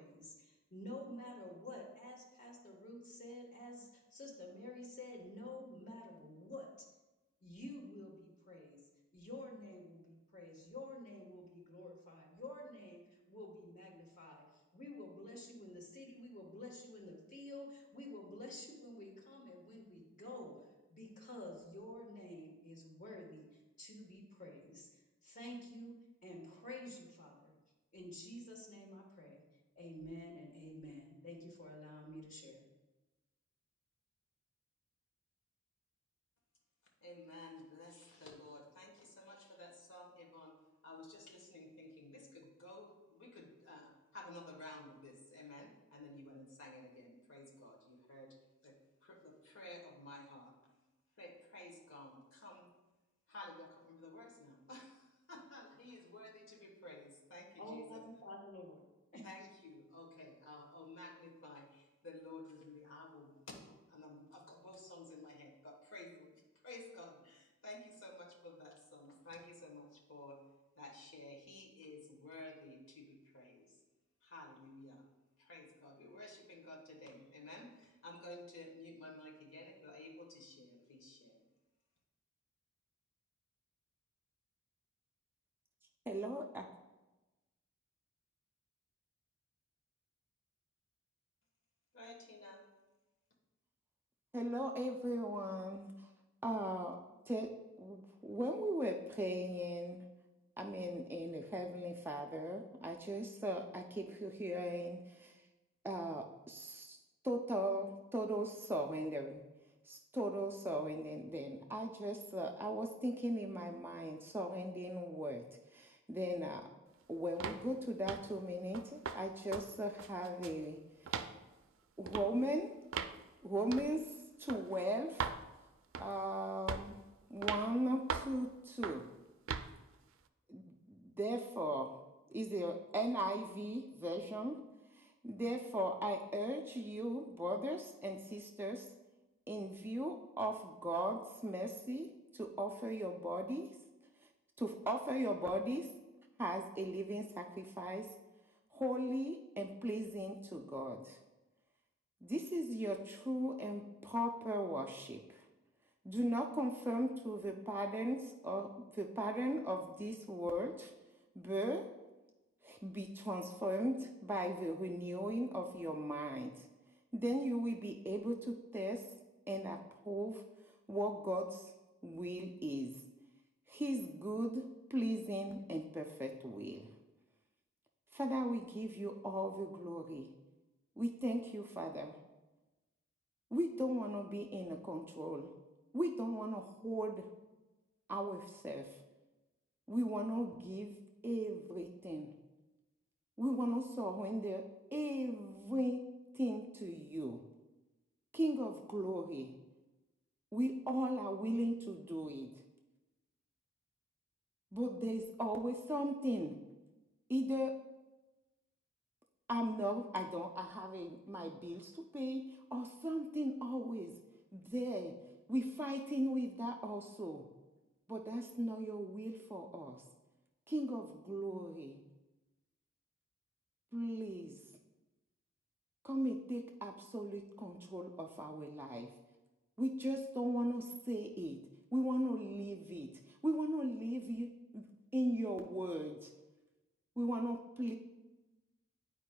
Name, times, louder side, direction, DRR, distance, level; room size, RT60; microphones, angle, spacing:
voice 1, 0.0-6.7 7.4-8.8 9.1-13.0 13.3-14.4 14.7-20.6 20.9-23.5 23.8-24.9 25.2-25.9 26.2-27.5 27.9-29.4 29.8-32.6 57.6-58.8 59.1-59.2, left 1 dB, 40° left, 0 dB, 1.2 m, -51 dB
voice 2, 37.0-40.6 40.8-48.4 48.6-50.5 51.2-52.7 53.3-58.0 59.2-66.3 66.6-70.5 70.7-73.8 74.2-75.1 75.4-81.4 91.9-92.6, left 2 dB, 80° left, 0 dB, 1.2 m, -54 dB
voice 3, 86.1-86.7 94.3-96.1 96.4-97.0 97.3-97.5 97.8-100.0 100.6-105.3 105.8-107.0 107.2-109.4 109.9-115.4 115.7-116.6 117.1-121.3 122.0-122.7 123.4-125.3 126.0-127.0 127.3-129.1 130.5-132.0 132.3-134.6 135.0-138.9 139.5-142.1 142.3-143.7 144.6-145.9 146.4-148.1 148.7-151.2 152.2-155.4 156.0-158.7 158.9-160.9 161.4-161.8 162.6-166.7 167.1-169.0 169.5-170.4 170.9-171.7 172.0-173.0 173.7-174.6 174.9-176.9 178.1-180.3 181.0-182.2 183.5-185.5 185.9-187.2 188.1-188.9 189.9-190.9 191.2-192.3 193.4-194.6 194.9-196.0 196.3-197.4 198.3-199.5 200.5-202.5 204.7-206.6 207.3-207.7 209.5-214.1 214.5-215.1 215.5-217.4 218.1-220.0 220.7-222.0 223.9-224.6 226.0-229.1 229.8-231.6 231.9-234.8 235.1-236.3 237.2-237.9, equal, 10° right, 2 dB, 0.3 m, -38 dB
sound 1, 117.4-117.6 118.1-118.3 118.7-119.2 119.5-119.7 120.0-120.6 121.1-121.3 122.1-122.3 122.9-123.2 123.7-123.9 124.5-124.6 125.2-125.4 125.9-126.2 126.7-127.0 127.4-127.7 128.1-128.4 128.8-129.1 129.5-129.7, right 6 dB, 85° right, 0.4 m, -39 dB
10.0 x 4.5 x 2.2 m, 1.1 s
head